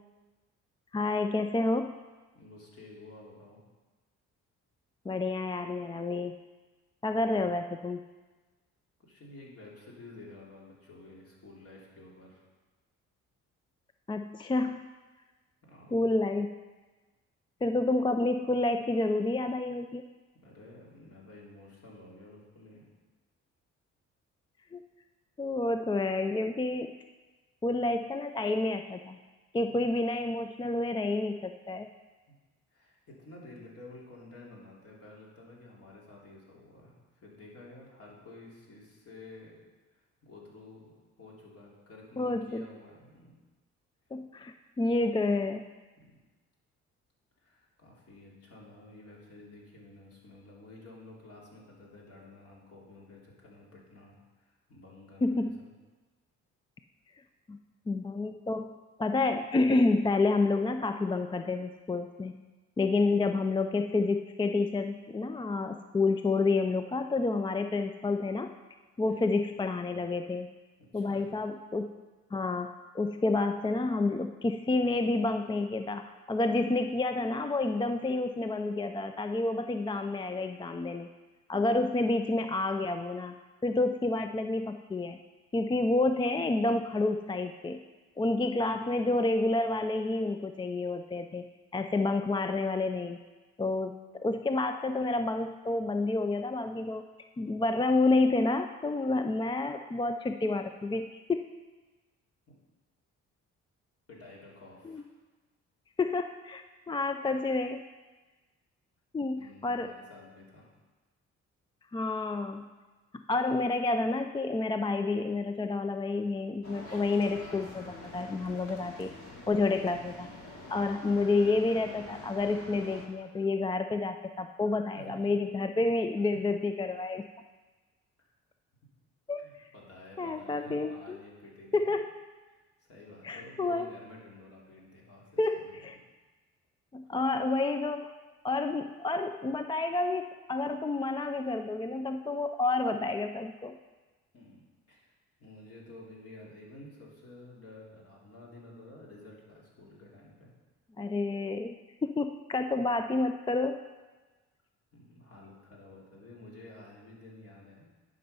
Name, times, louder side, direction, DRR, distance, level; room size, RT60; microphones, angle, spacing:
voice 1, 0.9-1.9 5.1-6.3 7.0-8.0 14.1-14.9 15.9-16.5 17.6-20.0 24.7-24.8 25.4-26.9 27.6-29.2 29.5-31.9 42.2-42.6 44.1-45.6 55.2-55.6 57.5-57.6 57.9-58.7 59.0-62.3 62.8-68.5 69.0-70.5 70.9-71.9 72.3-81.1 81.5-83.3 83.6-85.2 85.5-87.8 88.2-91.4 91.7-93.2 93.6-97.0 97.4-101.4 104.9-105.0 106.0-107.8 109.1-109.9 111.9-112.6 113.3-119.1 119.5-120.3 120.7-127.3 129.3-129.7 130.2-131.2 131.7-132.2 133.2-133.9 135.4-136.0 136.9-138.1 138.4-143.7 151.0-153.8, left 2 dB, 15° left, 7 dB, 0.4 m, -29 dB
voice 2, 2.3-3.6 7.1-7.6 9.0-12.4 15.7-16.1 20.4-22.9 29.6-29.9 32.3-32.4 32.7-39.6 39.9-43.4 46.0-46.2 47.4-55.7 69.0-69.3 70.8-71.3 104.1-105.0 109.4-110.7 124.9-125.3 129.4-131.8 132.5-135.8 137.1-137.3 144.3-145.1 145.4-150.5 154.9-157.9, left 2 dB, 50° left, -3 dB, 2.9 m, -51 dB
sound 1, 116.6-123.1, left 2 dB, 70° left, 2.0 m, -46 dB
10.5 x 5.4 x 5.4 m, 1.3 s
cardioid pair, 90°, 30 cm